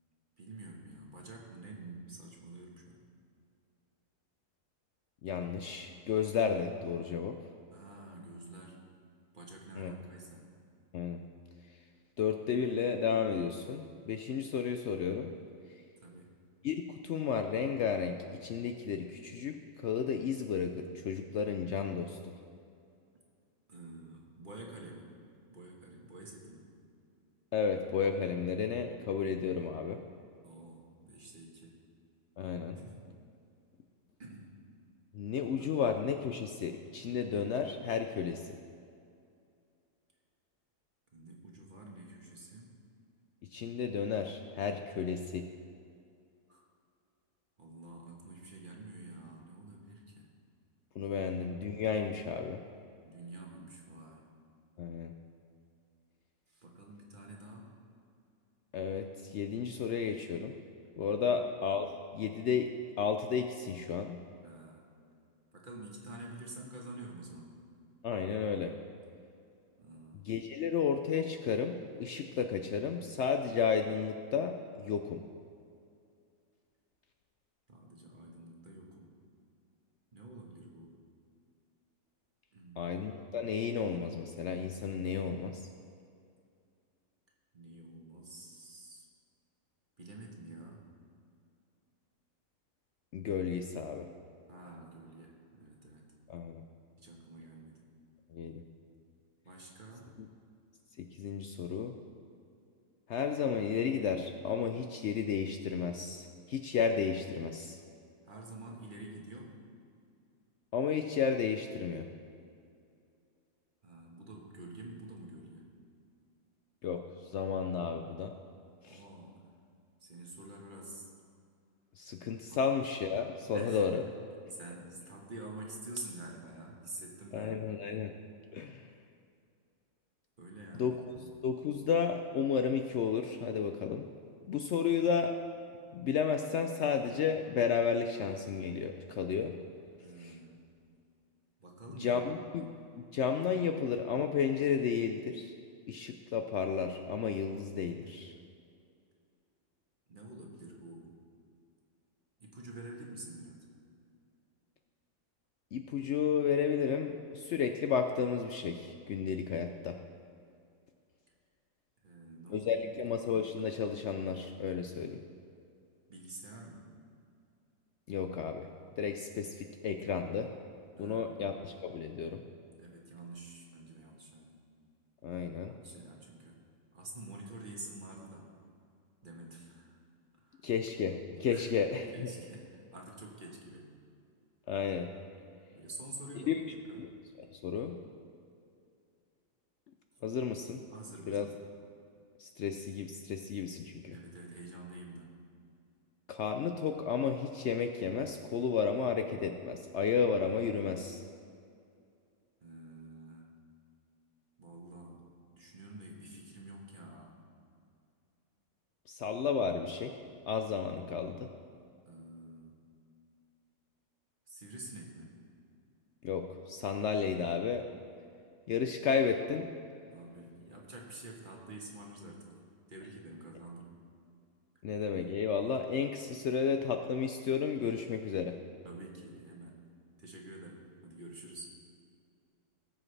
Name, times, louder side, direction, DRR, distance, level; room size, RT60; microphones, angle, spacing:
voice 1, 0.4-3.0 7.7-8.8 9.3-10.4 16.0-16.3 23.7-25.1 25.5-26.7 30.4-31.8 32.7-33.0 34.2-34.5 35.6-35.7 37.0-37.1 41.1-42.7 46.5-46.6 47.6-50.3 51.2-51.3 53.0-54.3 56.5-57.7 61.2-61.4 64.4-64.9 65.5-67.5 69.8-70.3 77.7-79.1 80.1-80.9 82.5-83.0 87.5-89.0 90.0-90.8 94.5-96.1 97.0-97.9 99.4-100.1 108.2-109.6 113.8-115.7 118.9-119.4 120.0-121.1 122.5-122.6 123.5-123.8 124.5-127.7 130.4-131.3 134.7-134.9 140.0-140.6 141.6-142.4 150.1-151.1 152.4-153.6 162.0-162.9 166.1-166.9 171.0-171.4 172.8-174.5 175.7-176.6 176.9-178.5 179.2-180.0 180.4-180.6 181.5-181.7 182.1-183.9 185.7-187.0 190.9-191.5 194.1-195.3 202.6-203.5 204.6-205.3 205.5-207.4 212.1-212.8 214.5-215.3 220.1-222.5 222.9-223.9 228.8-229.8 230.2-231.7, right 2 dB, 40° right, -1 dB, 1.4 m, -48 dB
voice 2, 5.2-7.4 9.8-9.9 10.9-11.2 12.2-15.3 16.6-22.3 27.5-30.0 32.4-32.8 35.1-38.4 43.5-45.5 51.0-52.6 54.8-55.1 58.7-60.5 61.0-61.9 62.1-62.7 63.0-64.2 68.0-68.7 70.2-75.2 82.8-85.7 93.1-94.1 96.3-96.6 98.3-98.6 101.2-101.9 103.1-107.8 110.7-112.1 116.8-118.3 118.8-119.0 122.0-124.0 127.3-128.1 128.5-128.9 130.7-134.0 134.5-135.3 135.9-139.5 140.2-140.4 142.0-142.7 143.1-145.5 145.9-148.3 155.7-160.0 162.5-165.2 168.1-168.7 169.0-170.5 171.0-172.4 175.2-175.7 180.6-182.3 184.7-185.1 186.4-186.6 187.0-187.1 187.5-187.9 190.2-190.8 191.3-191.5 192.4-194.2 196.3-201.2 209.1-210.2 210.5-211.5 216.2-217.8 218.7-219.7 224.8-228.6, left 7 dB, 65° left, 6 dB, 0.8 m, -32 dB
18.5 x 7.5 x 3.3 m, 2.4 s
omnidirectional pair, 1.4 m